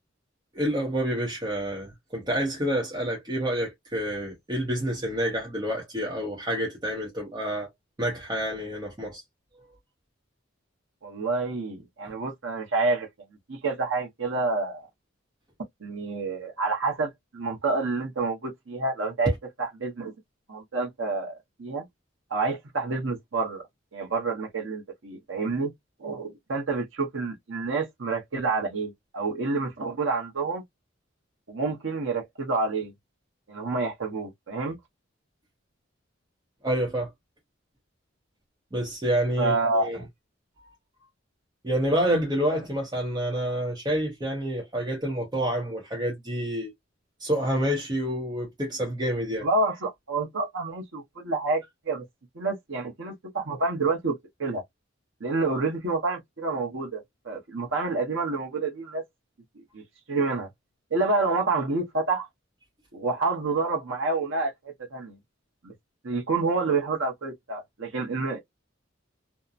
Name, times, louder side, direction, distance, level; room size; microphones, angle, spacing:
voice 1, 0.5-7.7 8.0-9.2 36.6-37.1 38.7-40.0 41.6-46.7 47.2-49.5, equal, 20° right, 0.8 m, -28 dB
voice 2, 11.0-13.1 13.5-14.9 15.8-19.3 19.6-20.1 20.5-21.9 22.3-23.6 23.9-25.7 26.0-30.6 31.5-32.9 33.5-34.8 39.4-40.0 49.4-52.0 52.3-54.1 54.4-54.6 55.2-59.0 59.7-59.8 60.1-60.5 60.9-62.3 62.9-65.2 65.6-65.7 66.0-68.4, right 3 dB, 75° right, 0.9 m, -28 dB
2.8 x 2.1 x 2.4 m
head